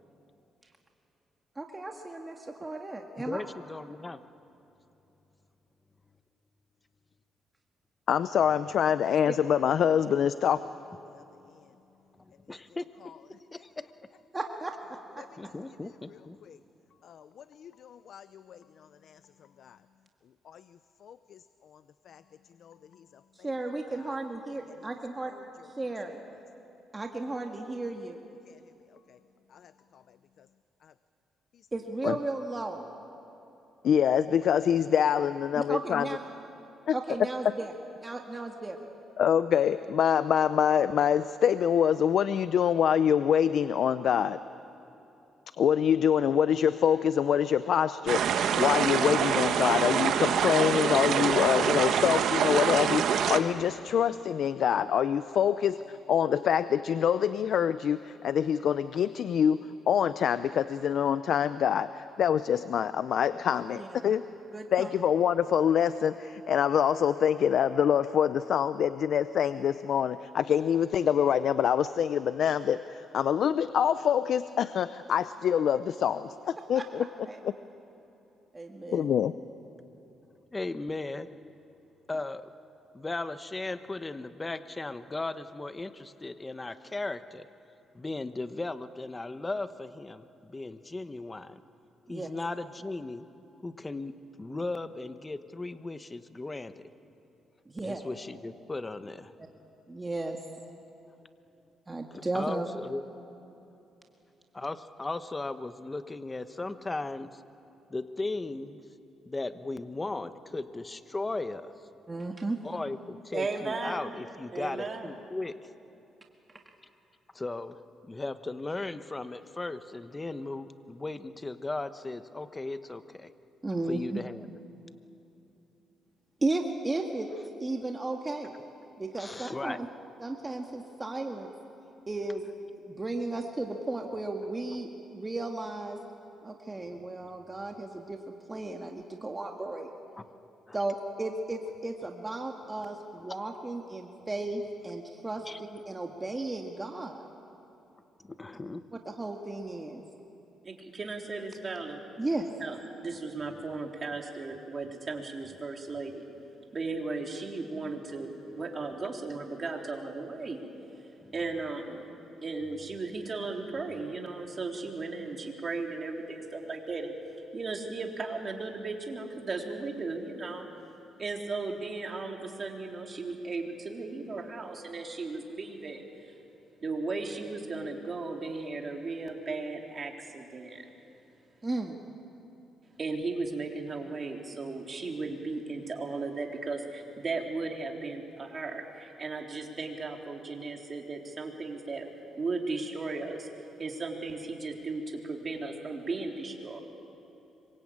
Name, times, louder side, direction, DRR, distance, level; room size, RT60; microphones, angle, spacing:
voice 1, 1.6-3.4 14.3-14.7 23.4-25.3 25.6-26.2 26.9-28.2 31.7-32.8 35.6-36.2 36.9-37.7 38.0-38.9 63.8-64.1 64.5-64.9 76.7-76.8 77.3-77.4 78.5-79.1 82.1-82.2 92.1-92.3 97.7-98.0 99.9-100.4 101.9-102.7 112.1-112.6 123.6-124.2 126.4-127.3 127.6-128.5 129.0-129.9 130.2-131.5 132.1-132.5 132.9-136.0 136.4-139.9 140.7-147.3 149.1-150.0 152.2-152.5 181.6-182.0, right 2 dB, 20° right, 2 dB, 1.9 m, -35 dB
voice 2, 3.2-4.2 12.5-13.1 13.5-13.9 15.4-16.4 80.5-81.3 82.1-82.5 82.9-87.5 87.9-91.6 92.1-93.3 93.6-96.8 97.8-99.3 102.1-103.0 104.5-107.4 107.9-108.8 109.3-111.7 112.6-115.6 117.3-123.3 123.9-124.5 129.2-129.8 136.7-137.0 140.7-140.8 143.2-143.3 145.5-145.6 148.2-148.8 161.2-161.3, left 2 dB, 20° left, 11 dB, 1.1 m, -37 dB
voice 3, 8.1-10.6 17.0-18.6 19.6-19.8 20.5-20.6 21.0-21.4 22.1-22.2 22.6-22.7 32.0-32.2 33.8-36.1 36.9-37.0 39.2-44.4 45.6-55.8 56.1-64.2 64.7-77.1 77.4-77.5 78.9-79.3, left 8 dB, 65° left, 13 dB, 0.6 m, -25 dB
sound 1, 48.1-53.4, right 8 dB, 70° right, 1.3 m, -26 dB
voice 4, 113.3-114.0 114.5-115.1 150.6-152.0 152.6-156.3 156.7-160.6 161.3-162.1 162.4-167.2 167.5-170.7 171.2-176.0 176.8-180.9 183.0-192.1 192.4-193.5 193.8-196.8, right 3 dB, 35° right, 1 dB, 3.8 m, -36 dB
26.0 x 24.0 x 8.8 m, 3.0 s
cardioid pair, 90°, 0 cm